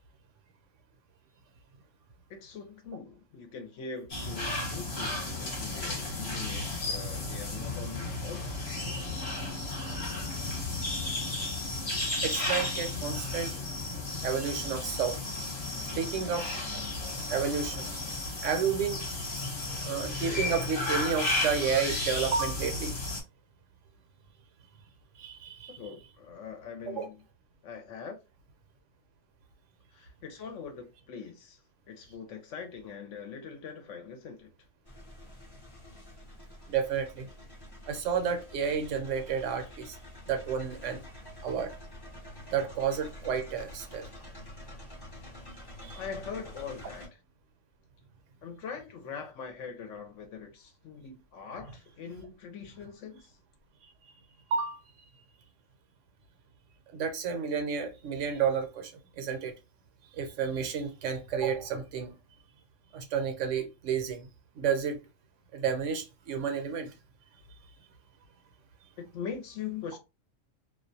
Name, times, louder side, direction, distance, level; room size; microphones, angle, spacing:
voice 1, 2.3-8.8 25.8-27.2 27.6-28.2 29.9-31.6 31.9-34.5 45.9-47.1 48.4-53.4 69.0-70.0, left 6 dB, 70° left, 1.0 m, -42 dB
sound 1, 4.1-23.2, left 2 dB, 45° left, 1.0 m, -34 dB
voice 2, 12.0-13.6 14.2-15.2 16.0-16.5 17.3-18.0 18.4-19.1 19.7-23.0 25.2-25.8 26.9-27.1 36.7-37.3 37.9-40.0 40.3-41.0 41.4-41.7 42.5-44.1 45.8-46.0 54.5-54.8 56.9-59.5 60.1-62.1 62.9-64.3 64.6-65.0 65.5-66.9, right 6 dB, 70° right, 0.9 m, -31 dB
sound 2, 34.8-47.1, left 1 dB, 25° left, 0.7 m, -47 dB
2.4 x 2.2 x 2.6 m
omnidirectional pair, 1.3 m